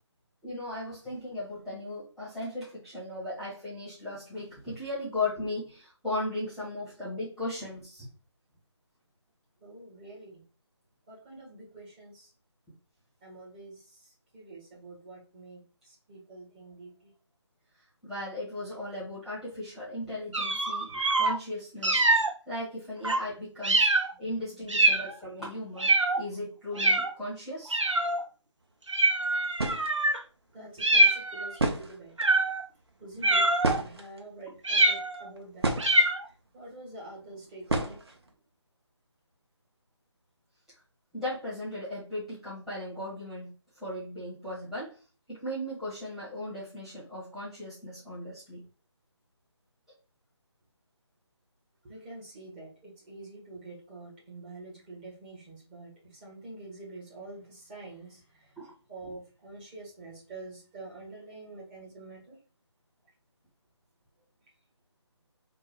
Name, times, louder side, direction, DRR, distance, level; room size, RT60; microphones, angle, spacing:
voice 1, 0.4-8.1 18.0-22.0 22.5-23.9 24.2-27.8 41.1-43.5 43.8-44.9 45.3-48.6 58.5-58.7 59.0-59.1, left 1 dB, ahead, -12 dB, 1.4 m, -37 dB
voice 2, 9.6-10.4 11.1-12.3 13.2-17.0 24.5-24.7 30.5-32.4 33.0-33.5 33.7-35.7 36.5-38.0 48.3-48.4 51.8-58.5 58.9-62.3, right 2 dB, 20° right, -5 dB, 1.6 m, -47 dB
sound 1, 20.3-21.4 21.8-22.3 23.0-23.3 23.6-24.1 24.7-25.1 25.8-26.2 26.8-27.1 27.7-28.2 28.9-30.2 30.8-31.5 32.2-32.6 33.2-33.8 34.6-35.3 35.8-36.2, right 2 dB, 90° right, 0.8 m, -24 dB
sound 2, 29.2-29.3 29.5-29.9 31.2-31.3 31.5-32.3 33.6-34.4 35.1-36.1 37.7-38.3, right 2 dB, 60° right, 1.0 m, -30 dB
3.7 x 2.5 x 4.5 m, 0.36 s
figure-of-eight pair, 155°, 15 cm